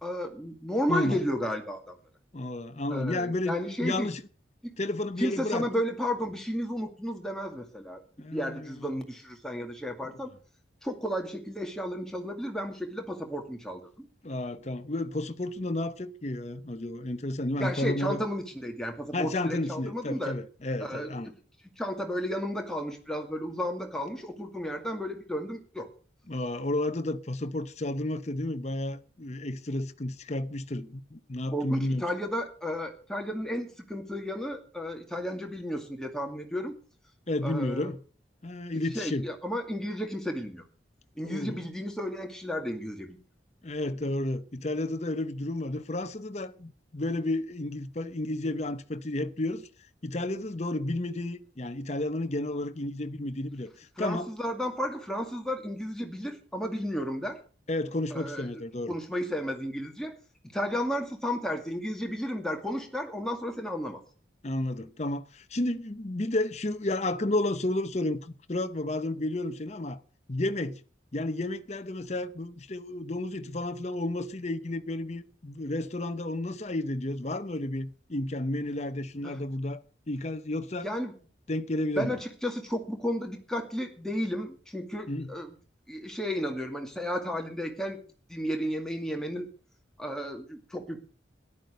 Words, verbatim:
Aaa, normal Hımm. geliyor galiba adamlara. A, anladım. Yani, Eee, böyle, yani, şey değil, yanlış hi telefonu bir kimse yere sana bıraktın. böyle, "Pardon, bir şeyinizi unuttunuz." demez mesela. Bir yerde Hıı. cüzdanını düşürürsen ya da şey yaparsan. Çok kolay bir şekilde eşyaların çalınabilir. Ben bu şekilde pasaportumu çaldırdım. A, tamam. Böyle pasaportunu da ne yapacak ki ya acaba? Enteresan değil mi? Hani, Ya, şey, paranı çantamın içindeydi, yani, Ha, pasaportu çantanın direkt içinde. çaldırmadım Tabii, da, tabii. Evet, evet, eee, anladım. ç çanta böyle yanımda kalmış, biraz böyle uzağımda kalmış. Oturduğum yerden böyle bir döndüm, yok. A, oralarda da pasaportu çaldırmak da değil mi bayağı, eee, ekstra sıkıntı çıkartmıştır. Ne yaptın Korkunç. bilmiyorum. İtalya'da, eee, İtalya'nın en sıkıntı yanı, eee, İtalyanca bilmiyorsun diye tahmin ediyorum. Evet, bilmiyorum. Ha, Eee, şey, iletişim. ya, ama İngilizce kimse bilmiyor. İngilizce Hımm. bildiğini söyleyen kişiler de İngilizce bilmiyor. Evet, doğru. İtalya'da da öyle bir durum vardı. Fransa'da da böyle bir İngiliz pa İngilizceye bir antipati hep duyuyoruz. İtalya'da da doğru, bilmediği, yani, İtalyanların genel olarak İngilizce bilmediğini biliyorum. Tamam. Fransızlardan farkı, Fransızlar İngilizce bilir ama bilmiyorum der. Evet, konuşmak Eee, istemezler, doğru. konuşmayı sevmez İngilizce. İtalyanlarsa tam tersi, İngilizce bilirim der, konuş der, ondan sonra seni anlamaz. Anladım, tamam. Şimdi bir de şu, yani, aklımda olan soruları soruyorum. Kusura bakma, bazen bölüyorum seni ama yemek, yani, yemeklerde mesela bu, işte, ııı, domuz eti falan filan olmasıyla ilgili böyle bir restoranda onu nasıl ayırt ediyoruz? Var mı öyle bir imkân menülerde, şunlarda, burada ikaz yoksa Yani, denk gelebilir ben mi? açıkçası çok bu konuda dikkatli değilim. Çünkü, Hı. eee, şeye inanıyorum, hani, seyahat hâlindeyken gittiğim yerin yemeğini yemenin, eee, çok büyük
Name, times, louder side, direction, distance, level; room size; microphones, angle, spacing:
voice 1, 0.0-2.0 2.9-4.1 4.6-4.7 5.2-8.0 8.3-10.3 10.8-14.1 17.6-20.3 20.8-21.1 21.8-25.9 31.5-36.8 37.4-37.9 38.9-40.6 41.2-43.2 54.0-57.4 58.1-58.5 58.9-60.2 60.4-64.0 79.2-79.4 80.8-81.1 82.0-85.5 85.9-88.0 88.3-89.5 90.0-91.0, equal, 5° left, 2.1 m, -33 dB
voice 2, 0.9-1.2 2.3-4.2 4.8-5.6 8.2-9.0 10.0-10.1 14.2-18.2 19.1-21.3 26.3-32.0 37.3-38.0 38.4-39.3 41.2-41.6 43.6-49.7 50.0-54.3 57.7-58.9 64.4-70.0 70.3-70.8 71.1-79.8 80.1-80.9 81.5-82.2 85.1-85.3, left 1 dB, 35° left, 0.9 m, -32 dB
13.5 x 11.0 x 6.6 m
head